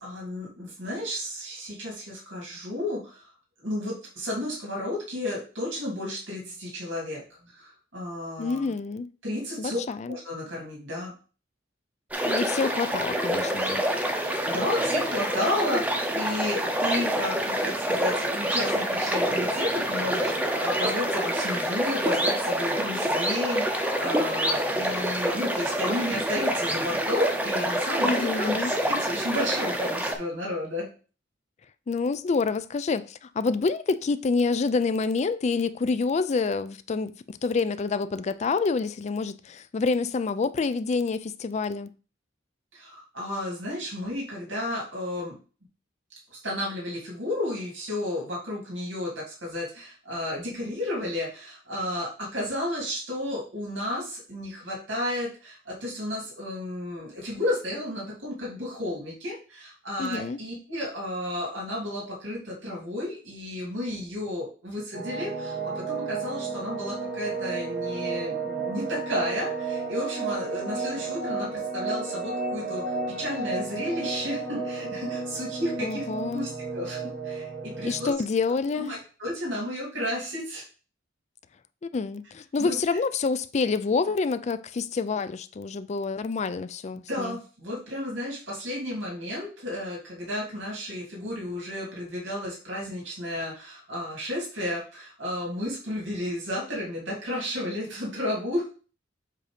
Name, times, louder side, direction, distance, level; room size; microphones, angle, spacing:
voice 1, 0.0-3.3 3.6-7.2 7.5-8.7 9.2-9.8 10.1-11.1 14.2-30.9 42.7-45.4 46.3-76.0 76.3-78.1 78.7-80.6 82.6-83.0 86.9-98.7, left 1 dB, 90° right, 2.5 m, -32 dB
voice 2, 8.4-9.1 9.6-10.2 12.2-13.8 28.0-28.7 31.9-41.9 60.0-60.4 75.8-76.5 77.8-79.0 81.8-87.4, left 4 dB, 35° left, 0.4 m, -27 dB
sound 1, 12.1-30.2, right 1 dB, 10° right, 0.7 m, -27 dB
sound 2, 64.9-78.1, right 4 dB, 55° right, 1.2 m, -32 dB
7.5 x 2.7 x 5.0 m
head